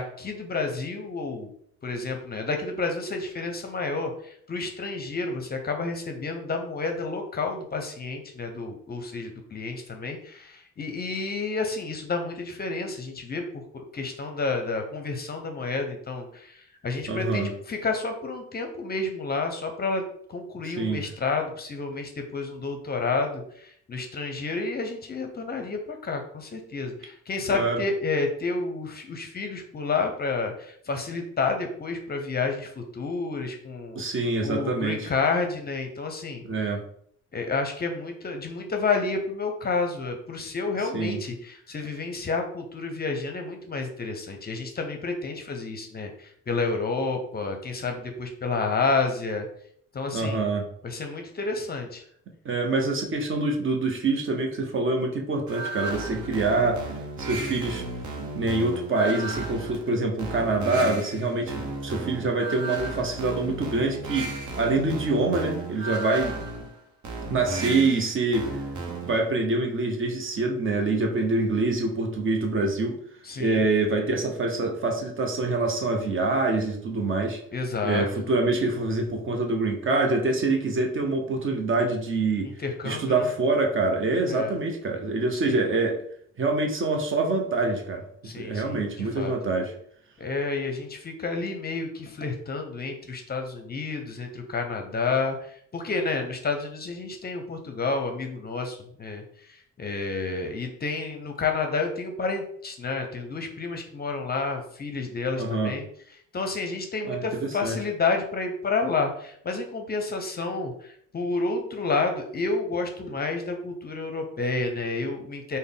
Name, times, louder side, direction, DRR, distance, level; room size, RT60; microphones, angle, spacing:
voice 1, 0.0-1.5 1.8-20.0 20.3-34.0 34.4-36.4 37.3-49.5 49.9-50.4 50.8-52.0 73.2-73.7 77.5-78.1 82.4-83.3 84.3-84.6 85.4-85.6 88.2-89.3 90.2-115.6, left 4 dB, 30° left, 4 dB, 0.6 m, -30 dB
voice 2, 17.1-17.5 20.8-21.0 27.5-27.8 34.0-35.1 36.4-36.8 40.9-41.2 50.1-50.7 52.4-56.8 57.2-57.8 58.3-66.4 67.3-68.5 69.0-73.0 73.4-77.4 77.8-82.5 82.8-86.0 86.4-88.0 88.4-89.7 105.4-105.7 107.1-107.8, right 3 dB, 45° right, 3 dB, 0.7 m, -25 dB
sound 1, 55.5-69.3, right 3 dB, 70° right, 0.9 m, -34 dB
3.6 x 2.1 x 3.5 m, 0.65 s
cardioid pair, 90°, 30 cm